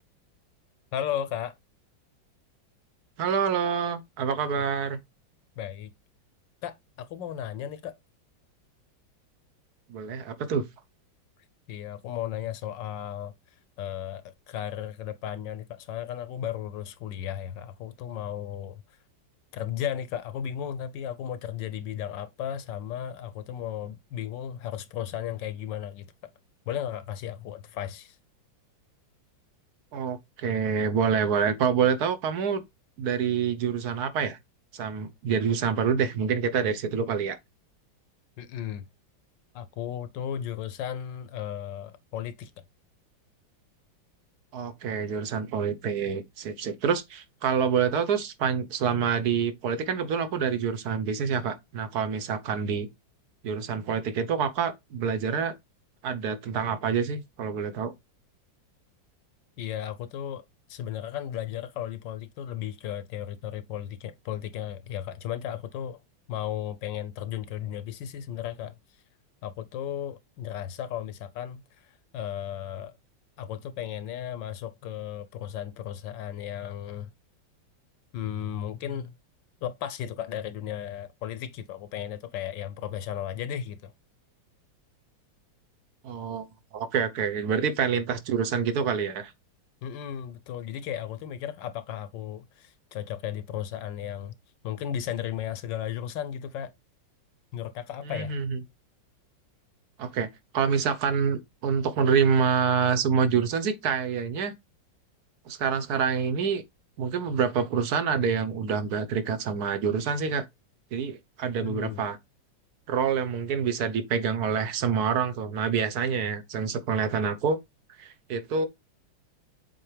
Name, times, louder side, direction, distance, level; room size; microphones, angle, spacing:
voice 1, 0.9-1.6 5.6-5.9 6.6-7.9 11.7-13.3 13.8-18.8 19.5-26.1 26.7-28.2 38.4-38.9 39.5-42.5 59.6-60.4 60.7-66.0 66.3-68.8 69.4-72.9 73.4-77.1 78.1-79.1 79.6-83.9 89.8-94.3 94.6-96.7 97.5-98.3 111.6-112.1, left 10 dB, 75° left, 1.2 m, -35 dB
voice 2, 3.2-5.0 9.9-10.6 29.9-32.6 33.0-34.4 34.7-37.4 44.5-52.9 53.4-55.5 56.0-57.9 86.0-86.5 86.7-89.3 98.0-98.6 100.0-104.5 105.4-106.6 107.0-110.4 110.9-112.2 112.9-117.6 118.0-118.7, right 6 dB, 60° right, 1.2 m, -27 dB
7.8 x 4.0 x 3.2 m
omnidirectional pair, 2.1 m